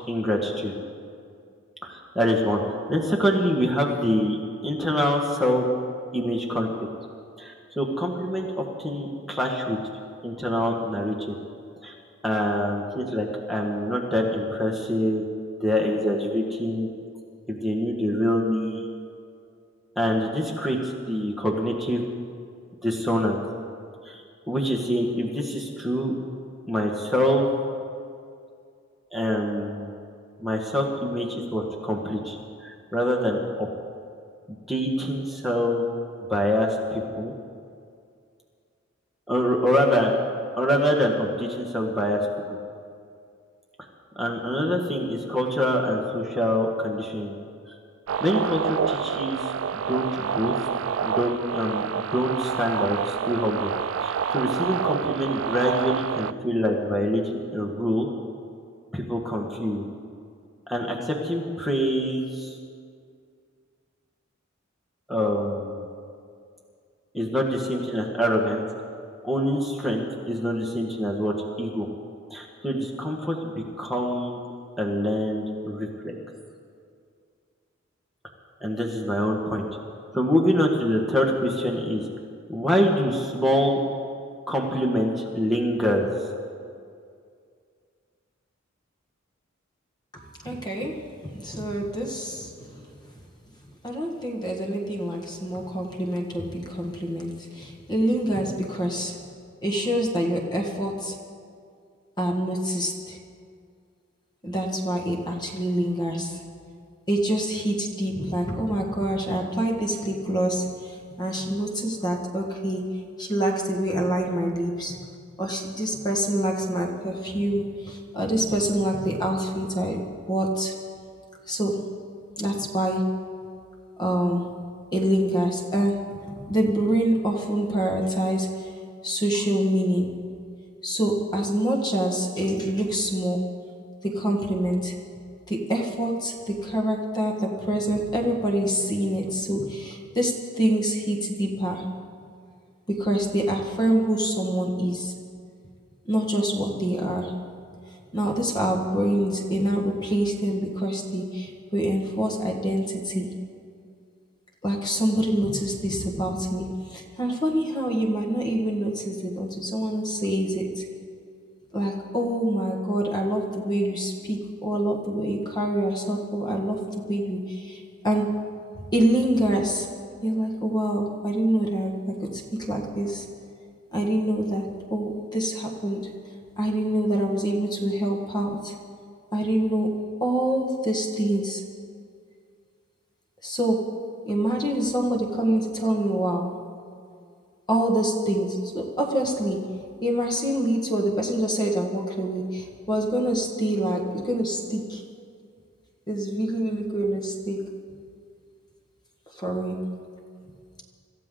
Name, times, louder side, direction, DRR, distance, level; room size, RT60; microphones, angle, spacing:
voice 1, 0.1-0.7 1.8-2.6 2.9-4.4 4.6-5.7 6.1-6.7 7.4-9.8 10.2-11.4 11.8-11.9 12.2-15.2 15.6-16.9 17.5-18.9 19.9-20.8 21.1-22.0 22.8-23.4 24.0-24.2 24.5-26.1 26.7-27.5 29.1-29.9 30.4-32.4 32.6-33.7 34.7-35.8 36.2-37.3 39.3-40.1 40.6-42.6 44.1-47.4 48.2-49.5 49.9-50.6 51.0-51.8 52.1-53.7 54.0-58.1 58.9-59.9 60.7-62.6 65.1-65.7 67.1-68.6 69.2-71.9 72.3-73.5 73.8-74.4 74.8-76.1 78.6-79.7 80.1-82.0 82.5-83.8 84.5-86.1, equal, ahead, -2 dB, 1.5 m, -25 dB
sound 1, 48.1-56.3, right 7 dB, 75° right, 0.4 m, -27 dB
voice 2, 90.1-91.0 91.3-92.9 93.8-99.2 99.6-101.2 102.2-103.2 104.4-106.4 107.1-115.1 115.4-120.8 121.5-121.9 122.4-123.1 124.0-124.5 124.9-128.7 129.0-130.2 130.8-133.5 134.0-134.9 135.5-141.9 142.9-145.1 146.1-147.4 148.1-153.4 154.6-160.9 161.7-168.4 168.9-169.9 170.2-173.3 173.9-176.1 176.6-178.7 179.3-181.6 183.4-183.9 184.3-186.6 187.7-189.7 190.0-195.0 196.1-197.7 199.4-199.9, right 1 dB, 20° left, 0 dB, 1.6 m, -26 dB
26.0 x 14.0 x 3.9 m, 2.3 s
head